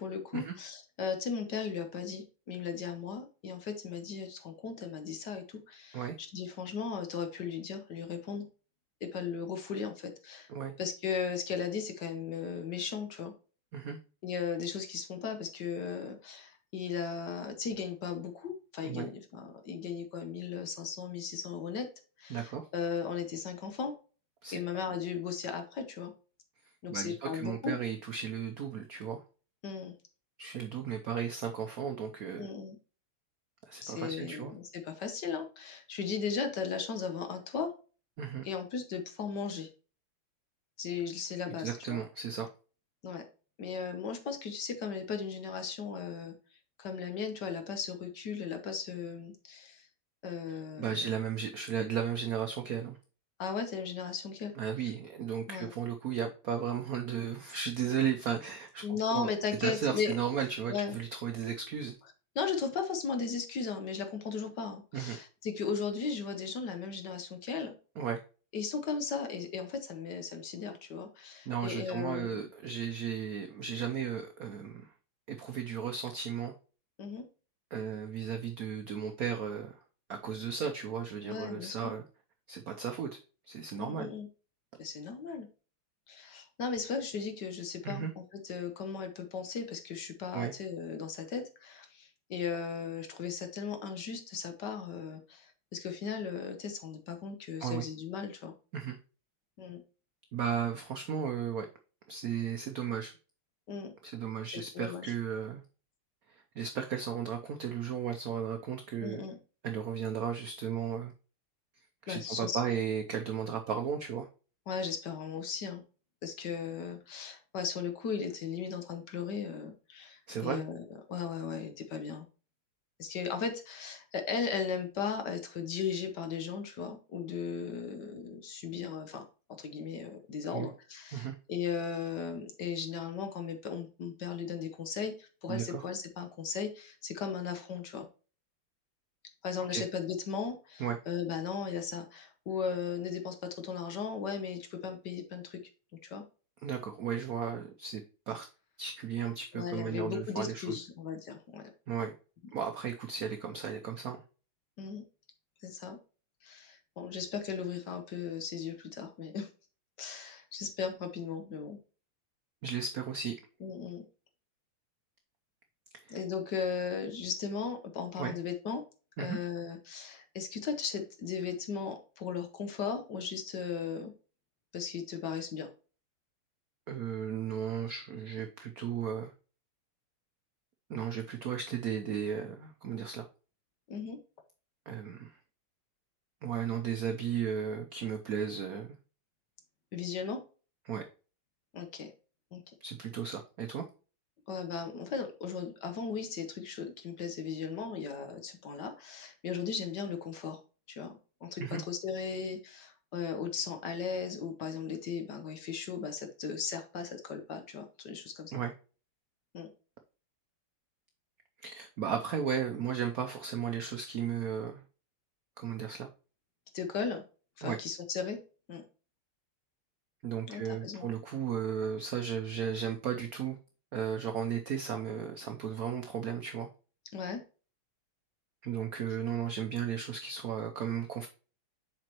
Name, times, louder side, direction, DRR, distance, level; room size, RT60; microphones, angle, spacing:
voice 1, 0.0-8.5 9.0-10.5 10.8-13.3 14.2-21.9 22.2-23.9 24.5-26.1 26.8-27.8 29.6-29.9 32.4-32.8 33.8-37.7 38.4-39.7 40.8-42.0 43.0-43.2 43.6-46.3 46.8-49.9 50.2-51.0 53.4-54.5 54.8-54.9 55.5-55.7 58.8-60.1 60.7-61.0 62.4-67.8 68.5-72.5 77.0-77.2 81.2-81.9 83.8-84.3 84.8-85.5 86.1-98.5 99.6-99.8 103.7-103.9 104.5-105.1 109.0-109.4 112.1-112.6 114.7-115.8 116.2-122.3 123.0-129.2 129.6-138.1 139.4-145.6 146.0-146.2 149.5-151.7 154.8-155.0 155.6-156.0 156.4-159.5 160.0-161.8 163.6-164.0 166.1-168.8 169.2-174.1 174.7-175.7 183.9-184.2 189.9-190.4 191.7-192.1 192.5-192.6 194.5-200.6 200.9-208.5 209.5-209.7 216.7-217.2 217.6-218.4 218.7-218.8 220.5-221.1 227.1-227.4, left 6 dB, 60° left, 6 dB, 1.3 m, -37 dB
voice 2, 22.3-22.7 24.4-24.6 26.9-29.2 30.4-32.5 33.7-34.5 38.2-38.4 41.6-42.5 50.8-53.0 54.6-59.3 59.6-61.9 64.9-65.2 68.0-68.2 71.5-74.9 75.3-76.5 77.7-79.7 80.1-82.0 82.5-83.2 83.5-84.1 87.8-88.1 90.3-90.5 97.6-97.9 98.7-99.0 100.3-101.7 102.1-103.1 104.0-105.6 106.3-109.2 109.6-111.1 112.1-114.3 120.3-120.6 130.5-130.7 131.1-131.3 135.5-135.8 139.7-139.8 140.8-141.0 146.6-148.5 148.8-150.8 151.9-152.1 152.5-154.2 162.6-163.4 166.0-166.2 168.2-168.3 169.2-169.4 176.9-179.3 180.9-183.2 184.9-185.4 186.4-189.0 190.9-191.0 192.8-193.9 201.6-201.8 208.5-208.7 211.6-214.8 215.6-216.1 217.6-217.8 220.2-223.6 223.9-226.7 228.6-231.3, right 8 dB, 80° right, 5 dB, 0.8 m, -35 dB
7.4 x 5.1 x 2.9 m, 0.36 s
omnidirectional pair, 2.4 m